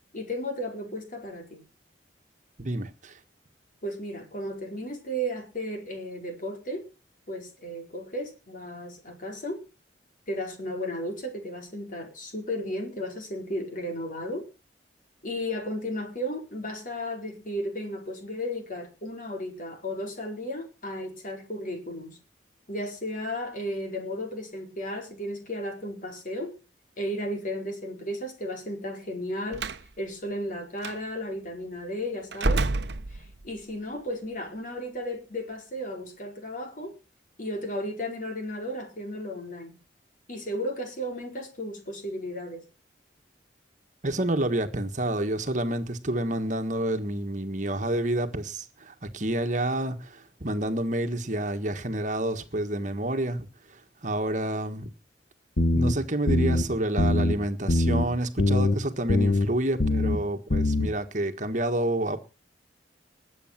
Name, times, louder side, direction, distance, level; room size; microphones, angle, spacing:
voice 1, 0.1-1.6 3.8-6.9 7.3-9.6 10.3-14.5 15.2-22.2 22.7-26.5 27.0-32.6 33.1-36.9 37.4-39.8 40.3-42.6, equal, 45° left, 4.6 m, -34 dB
voice 2, 2.6-3.2 44.0-54.9 55.7-62.2, right 1 dB, 45° right, 1.6 m, -29 dB
Slam, 29.5-29.9 30.8-31.0 32.3-33.6, right 2 dB, 70° right, 0.9 m, -28 dB
sound 1, 55.6-55.9 56.3-56.6 57.0-57.3 57.7-58.0 58.4-58.8 59.1-59.5 59.8-60.2 60.5-60.9, left 2 dB, 90° left, 2.1 m, -22 dB
21.0 x 8.6 x 6.0 m
head